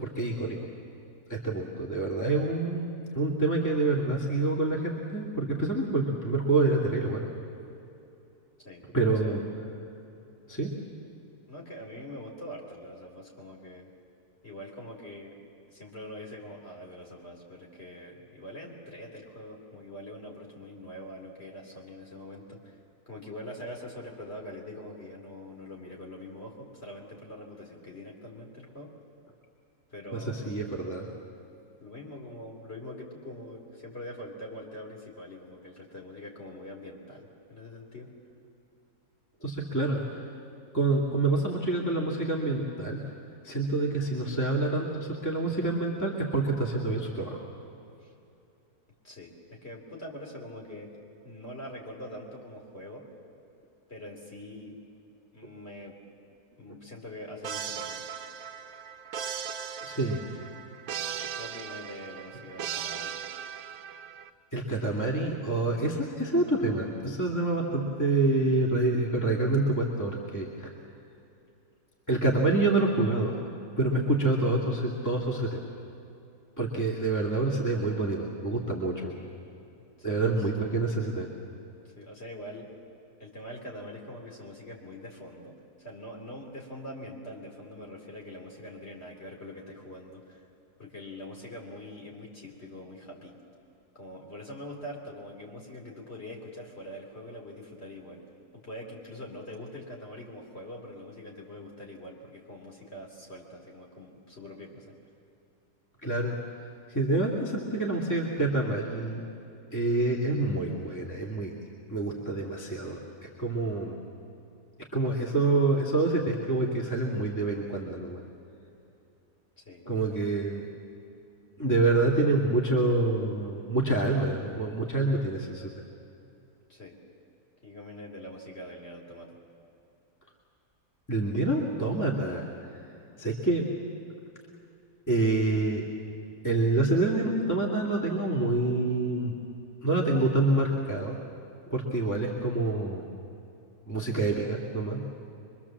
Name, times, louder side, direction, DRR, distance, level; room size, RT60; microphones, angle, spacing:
voice 1, 0.0-0.6 1.3-7.3 8.9-9.4 10.5-10.7 30.1-30.2 30.5-31.1 39.4-40.2 40.7-43.0 43.4-47.4 59.8-60.2 64.5-70.7 72.1-73.3 73.8-75.6 76.6-79.2 80.0-81.3 106.0-106.4 106.9-109.2 109.7-111.5 111.9-114.0 114.9-118.2 119.9-120.6 121.6-125.7 131.1-132.5 133.2-133.6 135.1-135.8 136.4-139.3 139.8-141.2 141.7-143.0 143.9-145.0, right 2 dB, 10° left, -2 dB, 2.4 m, -27 dB
voice 2, 11.5-13.9 14.4-15.4 15.7-22.8 23.1-28.9 29.9-30.5 31.8-38.1 48.0-48.1 49.0-50.9 51.2-53.1 53.9-54.8 55.3-56.0 56.6-58.0 61.3-63.1 79.8-80.4 81.8-82.7 83.2-90.4 90.8-93.3 94.0-98.2 98.5-104.9 119.6-119.9 126.7-127.0 127.6-129.3, left 1 dB, 40° left, -1 dB, 3.7 m, -43 dB
sound 1, 57.4-64.3, right 8 dB, 70° right, 1.3 m, -38 dB
25.0 x 23.0 x 7.4 m, 2.8 s
omnidirectional pair, 1.7 m